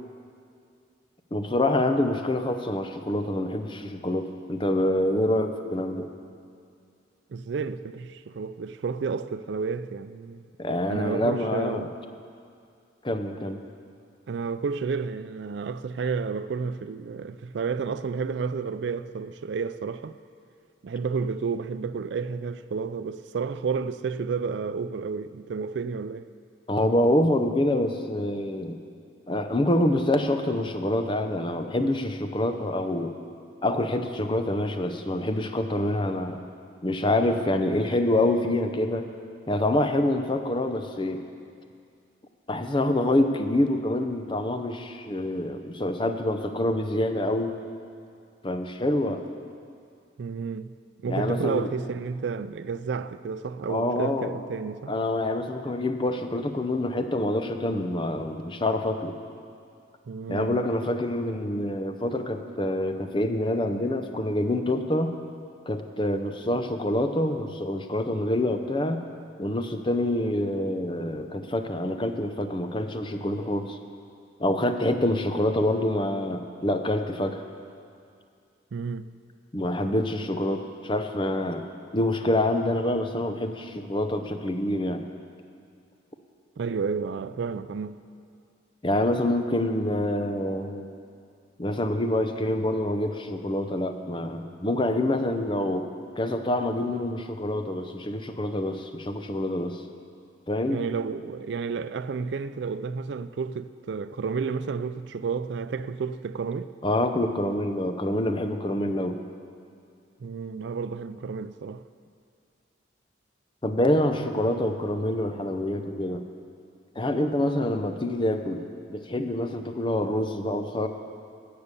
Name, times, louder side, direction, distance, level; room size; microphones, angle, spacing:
voice 1, 1.3-6.1 10.6-11.8 13.0-13.6 26.7-28.8 29.3-33.1 33.6-36.4 36.8-39.1 39.5-41.2 42.5-47.6 48.4-49.2 51.1-51.7 53.7-54.3 54.9-59.1 60.3-65.1 65.7-69.0 69.4-73.8 74.4-77.4 79.5-81.6 81.9-85.1 88.8-90.9 91.6-95.9 96.2-99.8 100.5-100.8 106.8-109.2 113.6-116.2 117.0-118.6 118.9-120.9, left 1 dB, 25° left, 0.7 m, -26 dB
voice 2, 7.3-10.4 10.9-11.9 14.3-20.1 20.8-26.3 50.2-50.7 51.0-54.9 60.1-60.7 78.7-79.1 86.6-88.0 100.7-106.7 110.2-111.8, right 5 dB, 65° right, 0.4 m, -31 dB
17.0 x 6.8 x 6.8 m
head